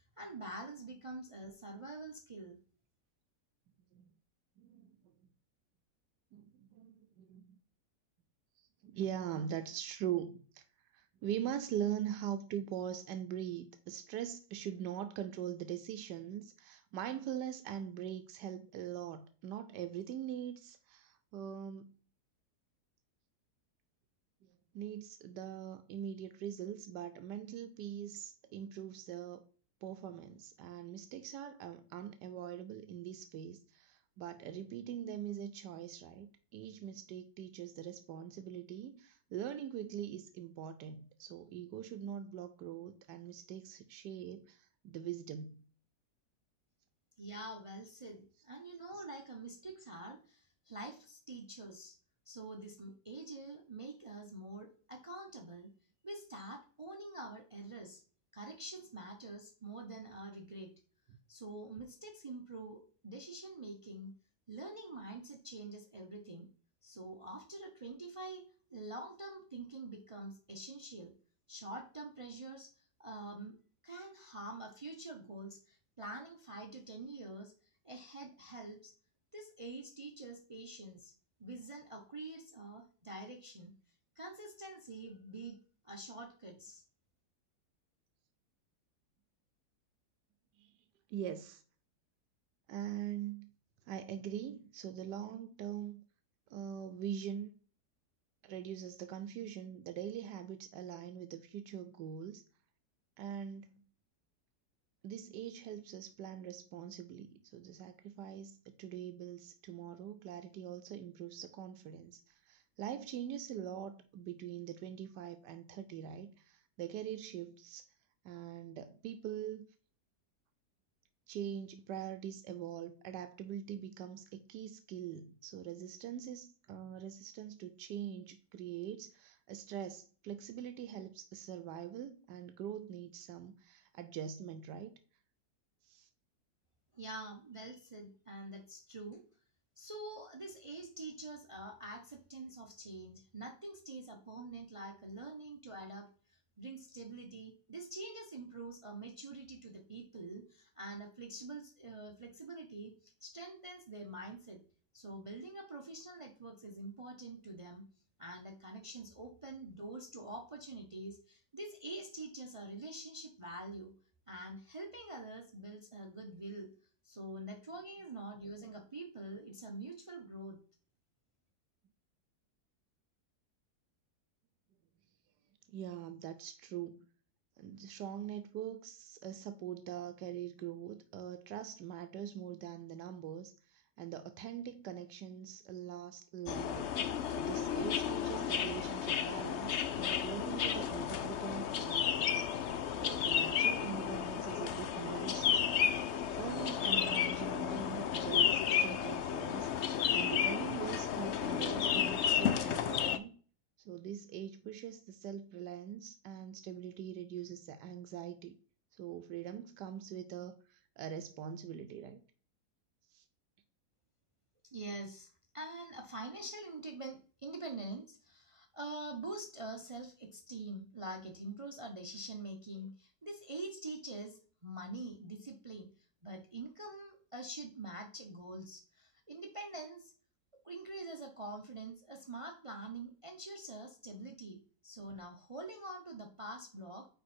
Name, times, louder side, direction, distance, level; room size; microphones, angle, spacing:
voice 1, 0.2-2.6 47.2-52.0 52.3-55.7 56.0-58.0 58.3-60.7 61.3-64.1 64.5-66.5 66.8-71.1 71.5-72.7 73.0-73.6 73.8-77.5 77.8-78.9 79.3-81.1 81.4-83.7 84.2-85.6 85.8-86.8 136.9-139.2 139.8-154.6 154.9-157.8 158.2-163.9 164.3-166.7 167.0-170.6 214.7-225.9 226.2-230.1 230.6-237.1, right 2 dB, 35° right, 0.5 m, -46 dB
voice 2, 4.6-5.0 6.3-7.6 8.8-10.6 10.9-21.9 24.4-29.4 29.8-45.6 90.6-90.7 91.1-91.6 92.7-93.5 93.9-96.0 96.5-97.5 98.4-102.4 103.2-103.8 105.0-117.9 118.2-119.7 121.3-134.9 135.9-136.1 175.7-177.1 177.6-187.0 187.3-195.8 196.4-203.4 203.8-208.5 209.0-212.2 213.1-213.2, right 10 dB, 85° right, 1.2 m, -43 dB
Mocking Bird, 186.5-203.2, left 9 dB, 70° left, 0.6 m, -32 dB
9.3 x 3.4 x 4.3 m
omnidirectional pair, 1.8 m